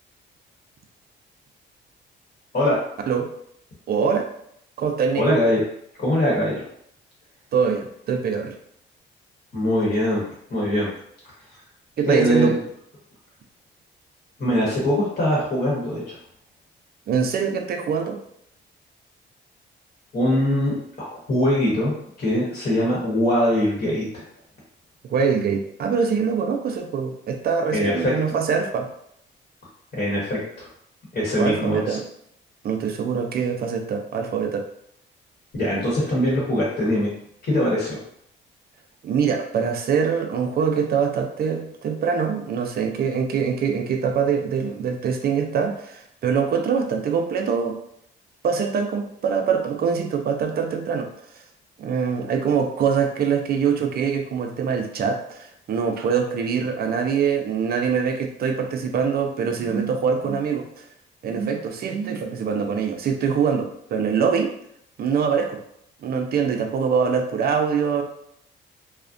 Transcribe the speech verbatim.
Hola, Aló, hola, ¿cómo estás, hola Nico? Gaby, ¿cómo le va Gaby? Todo bien, todo impecable. Muy bien, muy bien. ¿Qué estás haciendo? Desde, mira, hace poco estaba jugando, de hecho, ¿En serio que estás jugando? un jueguito que se llama Wildgate. Wildgate. Ah, pero si yo no conozco ese juego. Está En recién en efecto, fase alfa. en efecto, ese O alfa mismo beta. es. No estoy seguro en qué fase está. Alfa o beta. Ya, entonces también lo jugaste, dime, ¿qué te pareció? Mira, para hacer un juego que está bastante temprano, no sé en qué, en qué, en qué, en qué etapa de- del del testing está, pero lo encuentro bastante completo para ser tan, com- para, para, como insisto, para estar tan temprano. Mm, hay como cosas que las que yo choqué, que es como el tema del chat. No puedo escribir a nadie, nadie me ve que estoy participando, pero si me meto a jugar con amigos, en efecto, sí estoy participando con ellos, sí estoy jugando, pero en el lobby no aparezco, no entiendo y tampoco puedo hablar por audio.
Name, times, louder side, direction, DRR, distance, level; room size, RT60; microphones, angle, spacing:
voice 1, 3.9-4.3 4.8-5.4 7.5-8.6 12.0-12.6 17.1-18.2 25.1-28.9 31.4-32.0 32.6-34.6 39.0-47.8 48.4-51.1 51.8-60.9 61.2-64.5 65.0-65.6 66.0-68.0, right 6 dB, 50° right, 4 dB, 0.4 m, -23 dB
voice 2, 5.2-5.6 6.0-6.6 9.5-10.2 10.5-10.9 12.0-12.6 14.4-16.2 20.1-24.2 27.7-28.1 29.9-30.7 31.1-32.0 35.5-37.1 37.4-38.0, left 1 dB, 50° left, -5 dB, 1.0 m, -22 dB
2.4 x 2.0 x 2.5 m, 0.71 s
cardioid pair, 90°, 20 cm